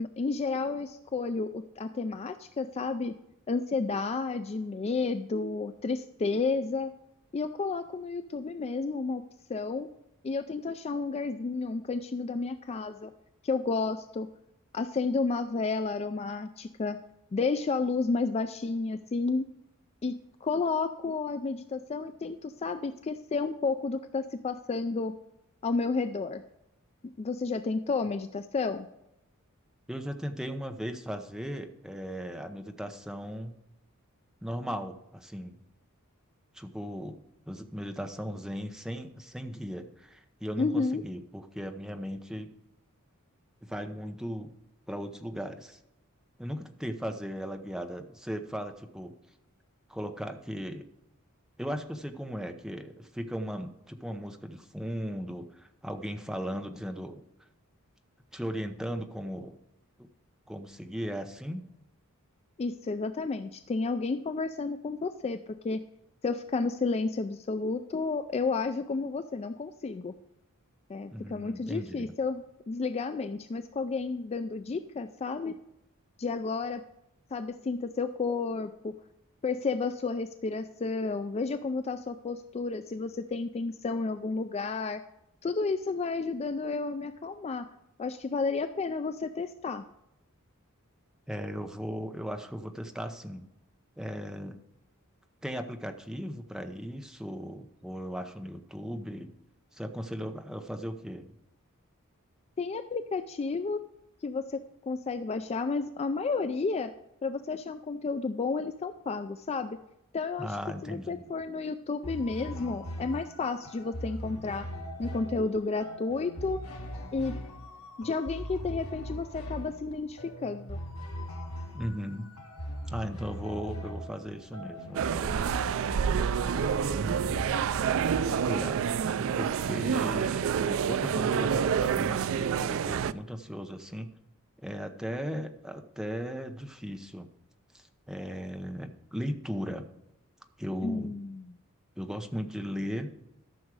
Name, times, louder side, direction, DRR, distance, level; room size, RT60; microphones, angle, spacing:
voice 1, 0.0-3.1 3.5-6.9 7.3-9.2 9.5-9.9 10.2-13.1 13.4-14.3 14.7-17.0 17.3-19.5 20.0-20.1 20.4-25.1 25.6-26.4 27.2-28.9 40.6-41.0 62.6-65.4 65.6-65.8 66.2-70.2 70.9-75.5 76.2-76.8 77.3-78.9 79.4-85.0 85.4-87.7 88.0-89.8 102.6-103.8 104.2-106.9 107.2-109.8 110.1-110.5 110.8-114.7 115.0-116.6 117.1-117.4 118.0-120.8 140.8-141.5, left 4 dB, 30° left, 10 dB, 0.3 m, -31 dB
voice 2, 29.9-33.5 34.4-35.5 36.5-42.5 43.6-44.5 44.9-45.8 46.4-49.1 49.9-50.8 51.6-57.2 58.3-59.5 60.5-61.6 71.1-72.1 91.3-93.4 94.0-94.6 95.4-99.3 99.7-101.4 110.4-111.3 121.7-122.3 122.9-125.4 126.1-127.5 128.0-134.1 134.6-137.3 137.7-139.9 140.6-141.2 142.0-143.2, equal, 5° right, 5 dB, 0.8 m, -37 dB
sound 1, 112.0-129.3, equal, 80° left, 1.8 m, -40 dB
sound 2, 124.9-133.1, right 7 dB, 65° right, 0.4 m, -28 dB
13.5 x 6.3 x 4.7 m, 0.85 s
head